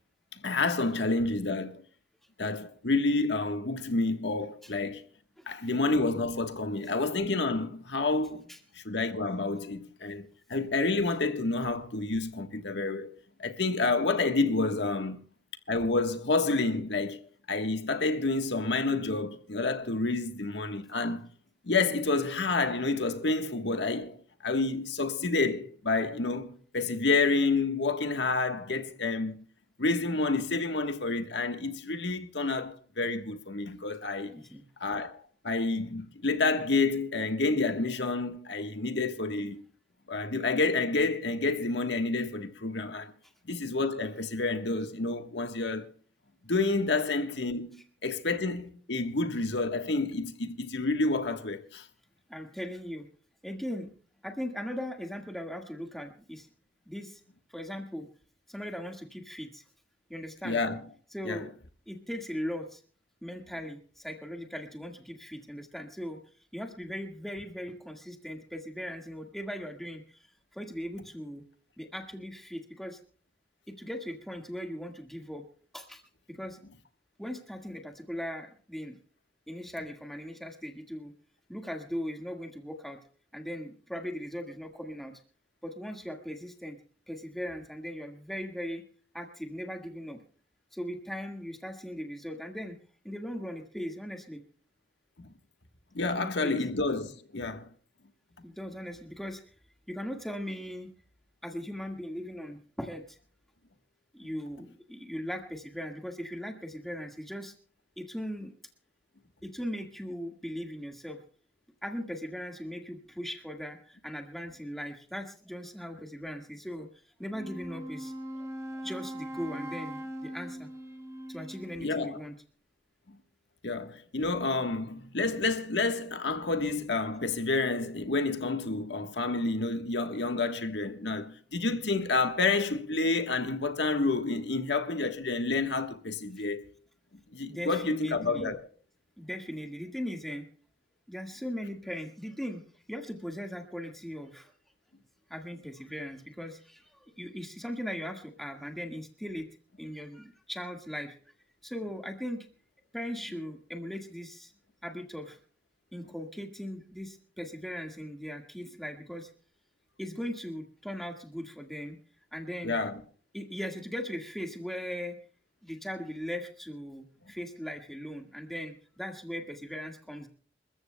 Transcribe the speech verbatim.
I had some challenges that that really um, hooked me up. Like the money was not forthcoming. I was thinking on how should I go about it, and I, I really wanted to know how to use computer very well. I think uh, what I did was um, I was hustling. Like I started doing some minor jobs in order to raise the money, and yes, it was hard. You know, it was painful, but I I succeeded by you know persevering, working hard, get um raising money, saving money for it, and it's really turned out very good for me because I I, I later get and gain the admission I needed for the uh, the- I get I get and get the money I needed for the program, and this is what um, perseverance does. You know, once you're doing that same thing, expecting a good result, I think it it, it will really work out well. I'm telling you. Again, I think another example that we have to look at is this, for example, somebody that wants to keep fit. You understand? Yeah, yeah, So it takes a lot mentally, psychologically to want to keep fit. You understand? So you have to be very, very, very consistent, perseverance in whatever you are doing for you to be able to be actually fit because it to get to a point where you want to give up because when starting a particular thing initially from an initial stage, it will look as though it's not going to work out, and then probably the result is not coming out. But once you are persistent, perseverance, and then you are very, very active, never giving up. So with time, you start seeing the result, and then in the long run, it pays. Honestly, yeah. it Actually, pays. it does. Yeah. It does honestly because you cannot tell me as a human being living on earth you you lack perseverance because if you lack perseverance, it just it won't it will make you believe in yourself. Having perseverance will make you push further and advance in life. That's just how perseverance is. So never giving up is just the goal and then the answer to achieving anything you Yeah. want. Yeah, you know, um, let's let's let's anchor this um perseverance when it comes to um family. You know, young, younger children. Now, did you think um parents should play an important role in, in helping their children learn how to persevere? Y- What do you think about Definitely, that? definitely. The thing is, eh, there are so many parents. The thing you have to possess that quality of having perseverance because you, it's something that you have to have and then instill it in your child's life. So I think parents should emulate this habit of inculcating this perseverance in their kids' life because it's going to turn out good for them. And then, Yeah, it, yes, to get to a phase where the child will be left to face life alone, and then that's where perseverance comes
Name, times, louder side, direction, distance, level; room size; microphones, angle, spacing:
voice 1, 0.3-1.8 2.4-5.0 5.5-8.4 8.7-13.1 13.4-15.2 15.7-17.2 17.5-21.3 21.6-29.3 29.8-34.4 34.8-39.6 40.1-43.1 43.5-45.9 46.4-51.9 60.4-60.8 61.2-61.4 95.2-95.3 95.9-97.7 121.8-122.2 123.1-123.2 123.6-136.7 137.3-138.6 162.6-163.0, left 3 dB, 80° left, 1.4 m, -29 dB
voice 2, 34.3-34.6 46.9-47.0 52.3-53.1 53.4-53.9 54.2-56.5 56.9-57.2 57.5-58.1 58.5-59.6 60.1-60.6 61.1-61.5 61.9-62.8 63.2-66.2 66.5-71.5 71.8-73.0 73.7-75.5 75.7-76.0 76.3-76.6 77.2-79.0 79.5-81.1 81.5-83.0 83.3-85.2 85.6-86.8 87.1-88.8 89.1-90.2 90.7-92.8 93.0-94.4 96.1-96.6 98.4-99.4 99.9-100.9 101.4-103.2 104.1-107.5 108.0-108.5 109.4-111.2 111.8-116.9 117.2-118.1 118.4-118.5 118.8-120.7 121.3-122.4 137.5-138.5 139.2-140.5 141.1-142.6 142.9-144.5 145.3-149.5 149.8-151.2 151.6-152.5 152.9-154.5 154.8-155.4 155.9-159.3 160.0-162.0 162.3-162.7 163.3-165.2 165.6-170.3, equal, ahead, 1.7 m, -39 dB
Wind instrument woodwind instrument, 117.2-122.2, equal, 15° right, 2.8 m, -41 dB
28.0 x 14.5 x 2.3 m
head